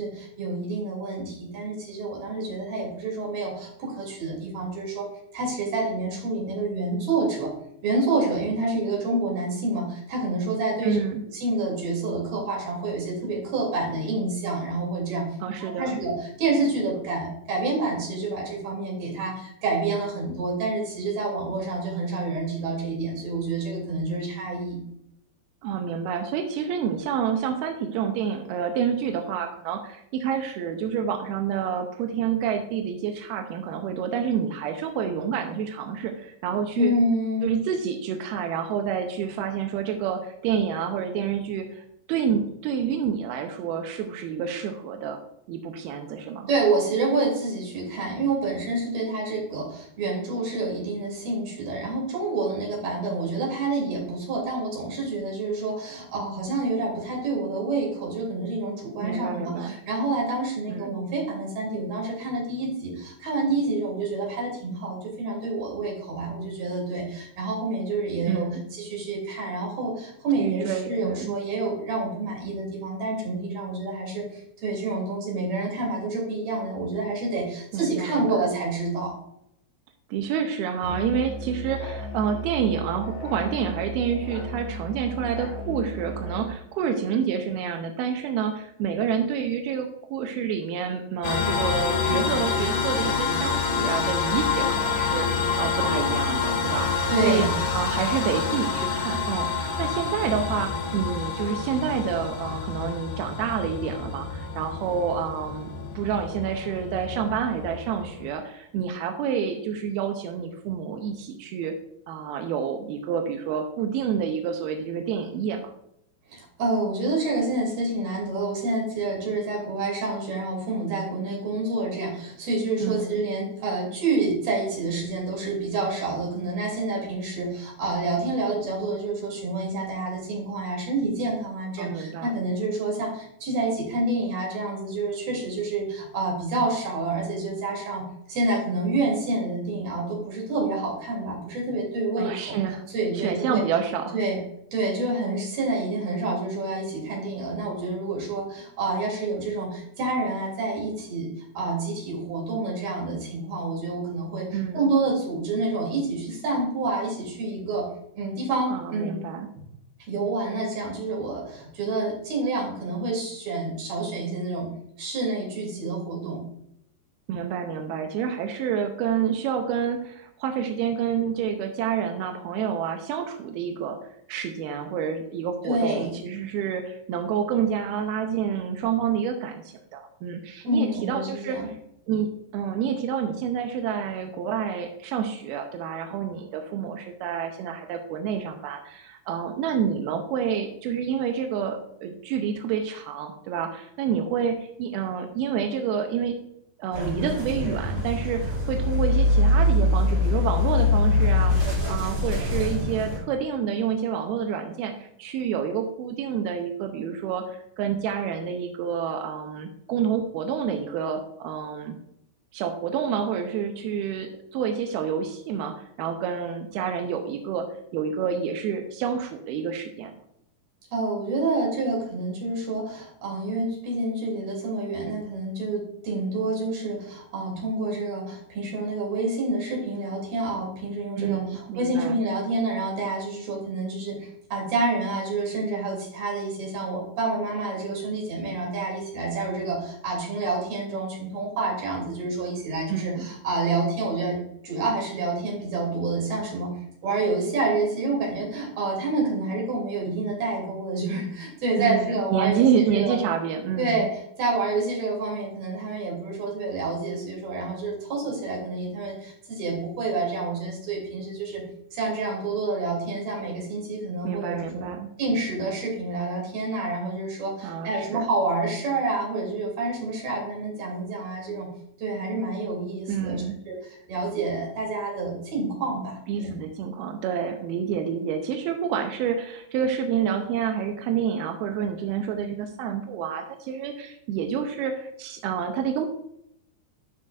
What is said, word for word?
有一定的问题。但是其实我当时觉得它也不是说没有不可取的地方，就是说它其实在里面书里那个原作者原作者因为他是一个中国男性嘛，他可能说在对这个嗯。女性的角色的刻画上会有一些特别刻板的印象，然后会这样。哦，是的。然后它这个电视剧的改改编版其实就把这方面给它改编了很多，但是其实在网络上就很少有人提到这一点，所以我觉得这个可能就是差异。哦，明白。所以其实你像像《三体》这种电影呃，电视剧的话，可能一开始就是网上的铺天盖地的一些差评可能会多，但是你还是会勇敢地去尝试，然后去就是嗯。自己去看，然后再去发现说这个电影啊，或者电视剧对你对于你来说是不是一个适合的一部片子，是吗？对，我其实会自己去看，因为我本身是对它这个原著是有一定的兴趣的。然后中国的那个版本我觉得拍得也不错，但我总是觉得就是说，哦，好像有点儿不太对我的胃口，就可能是一种主观明白上的吧。明白。然后后来当时那个王嗯。菲版的《三体》，我当时看了第一集，看完第一集之后我就觉得拍得挺好的，就非常对我的胃口吧，我就觉得对。然后后面就是也有嗯。继续去看，然后后后继面也续追，是有说嗯。也有让我不满意的地方，但是整体上我觉得还是对这种东西每个人看法都是不一样的，我觉得还是得自己明白看过了明白。才知道。的确是哈，因为其实，呃，电影啊，不管电影还是电视剧，它呈现出来的故事，可能故事情节是那样的，但是呢，每个人对于这个故事里面，呃，这个角色和角色的一些相处呀的理解可能是，呃，不太一样的，对吧？所以，对。呃，还是得自己去看，嗯。那现在的话，你就是现在的，呃，可能你长大了一点了嘛，然后，呃，不知道你现在是在上班还是在上学，你还会就是邀请你父母一起去，啊，有一个比如说固定的一个所谓的这个电影夜吗？呃，我觉得这个现在其实挺难得的，我现在其实就是在国外上学，然后父母在国内工作这样。所以就是说其实嗯。连，呃，聚在一起的时间都是比较少的，可能那现在平时，呃，聊天聊得比较多的就是说询问一下大家的近况呀，身体健康啊这哦，样。那可明白。能就是说像聚在一起看电影啊这样子，就是确实就是，呃，比较少了，而且就加上现在可能院线里的电影啊都不是特别好看吧，不是特别对胃啊，口，是，所以对，选项比就会较少。对，对，就很现在已经很少就是说要一起看电影了。那我觉得如果说，呃，要是有这种家人啊在一起，啊，集体活动的这样的情况，我觉得我可能会更嗯。多地组织那种一起去散步啊，一起去一个，嗯，地方，啊，明嗯，白。游玩的这样。就是我觉得尽量可能会选少选一些那种室内聚集的活动。明白明白，其实还是跟需要跟花费时间跟这个家人呐、朋友啊相处的一个时间，或者是一个活动，对。其实是能够更加拉近双方的一个感情的。嗯，你也嗯，提我觉得到就是是这样。你嗯，你也提到你现在是在国外上学，对吧？然后你的父母是在现在还在国内上班。呃，那你们会就是因为这个，呃，距离特别长，对吧？那你会因呃，因为这个因为，呃，离得特别远，但是会通过一些其他的一些方式，比如说网络的方式啊，啊，或者是一些特定的用一些网络的软件，去有一个固定的一个比如说跟家人的一个，呃，共同活动的一个，呃，小活动吗？或者是去做一些小游戏吗？然后跟家人有一个有一个也是相处的一个时间。呃，我觉得这个可能就是说，呃，因为毕竟距离得这么远，那可能就顶多就是，呃，通过这个平时用那个微信的视频聊天啊，平时用这个嗯，微信视频明白。聊天的，然后大家就是说可能就是，啊，家人啊，就是甚至还有其他的一些像我爸爸妈妈的这个兄弟姐妹，然后大家一起来加入这个，啊，群聊天中，群通话这样子，就是说一起来就是，嗯。啊，聊天，我觉得主要还是聊天比较多的。像什么玩儿游戏啊这些，其实我感觉，呃，他们可能还是跟我们有一定的代沟的，就是对，在这嗯，个玩儿游年纪年纪戏这个差别，嗯。对，在玩儿游戏这个方面，可能他们也不是说特别了解，所以说然后就是操作起来可能也他们自己也不会吧，这样。我觉得所以平时就是像这样多多地聊天，像每个星期可能明白会有这种明白。定时的视频聊聊天呐，然后就是说，啊，哎，有什么是。好玩儿的事儿啊，或者是有发生什么事啊，跟他们讲一讲啊，这种，对，还是蛮有意思的，就嗯。是了解大家的近况吧，对。彼此的近况，对，理解理解。其实不管是这个视频聊天啊，还是看电影啊，或者说你之前说的这个散步啊，它其实也就是，呃，它的一个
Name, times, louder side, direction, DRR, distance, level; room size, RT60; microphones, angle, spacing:
voice 1, 0.0-5.1 5.3-7.5 7.8-11.0 11.3-15.3 15.6-24.8 36.7-37.6 46.5-79.1 97.1-97.5 116.3-142.5 142.9-143.6 144.1-144.4 144.7-154.5 154.7-157.9 158.2-159.2 160.1-164.7 165.0-166.4 175.6-176.1 180.6-181.7 220.9-244.4 244.6-246.8 247.0-253.2 253.8-261.6 261.9-264.8 265.2-271.7 272.0-273.4 273.7-276.5, right 3 dB, 65° right, -2 dB, 4.7 m, -28 dB
voice 2, 10.8-11.2 15.4-16.0 25.6-36.9 37.4-45.2 45.5-46.5 59.0-59.8 60.7-61.0 68.3-68.7 70.4-71.4 77.7-78.4 80.1-95.3 95.6-105.7 106.0-111.8 112.1-115.7 122.8-123.2 131.8-132.4 142.2-142.8 143.1-144.2 154.5-154.8 158.7-159.5 167.3-174.0 174.3-181.8 182.1-196.4 196.8-212.0 212.5-220.1 231.2-232.2 242.9-243.3 251.8-254.1 264.2-265.1 267.6-268.3 273.1-273.6 276.3-286.1, right 8 dB, 80° right, 4 dB, 2.4 m, -28 dB
Musical instrument, 80.8-86.5, equal, 40° left, 2.3 m, -35 dB
sound 1, 91.2-108.3, left 5 dB, 80° left, 4.0 m, -28 dB
sound 2, 196.9-203.2, left 2 dB, 35° right, 4.1 m, -22 dB
11.5 x 6.2 x 2.5 m, 0.75 s
omnidirectional pair, 4.8 m